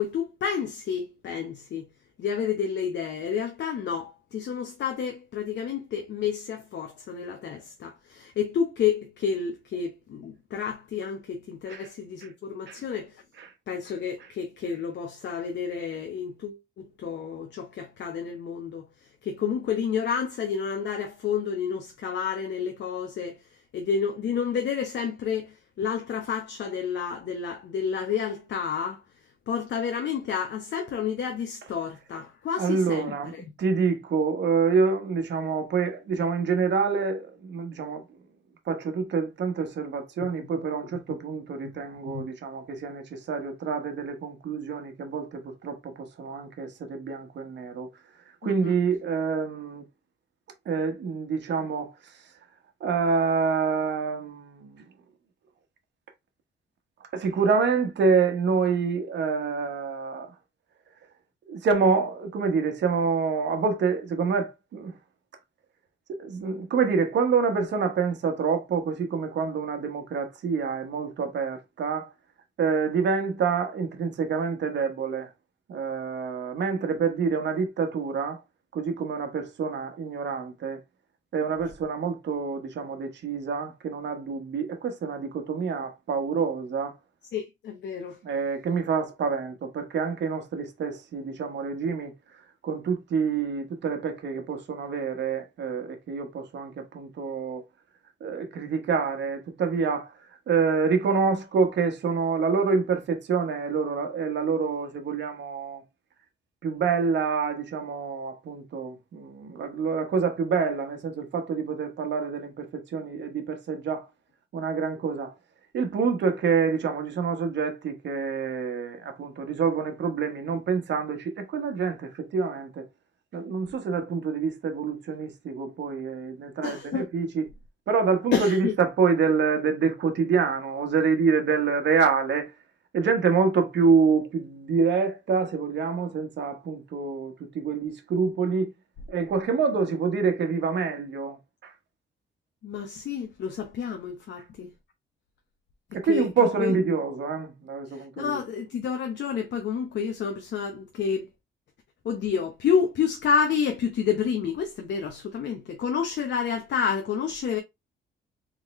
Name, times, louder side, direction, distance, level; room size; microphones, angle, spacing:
voice 1, 0.0-1.9 2.2-13.2 13.7-18.8 19.2-23.4 23.7-29.0 29.5-33.4 40.2-40.3 42.1-42.3 48.4-48.7 87.3-88.2 126.6-127.1 128.3-128.7 142.6-144.7 146.1-146.3 146.6-146.7 147.9-151.3 152.0-157.6, left 7 dB, 65° left, 0.8 m, -29 dB
voice 2, 32.6-38.0 38.7-47.9 48.4-49.8 50.6-52.1 52.8-54.8 57.1-60.3 61.5-65.0 66.1-72.1 72.6-75.3 75.7-78.4 78.7-80.8 81.3-86.9 88.2-92.1 92.6-97.6 98.2-100.2 100.5-105.8 106.6-114.1 114.5-115.3 115.7-122.8 123.3-127.4 127.9-132.5 132.9-138.7 139.1-141.7 145.9-148.4, right 5 dB, 65° right, 1.1 m, -27 dB
3.7 x 3.1 x 3.1 m
cardioid pair, 90°, 20 cm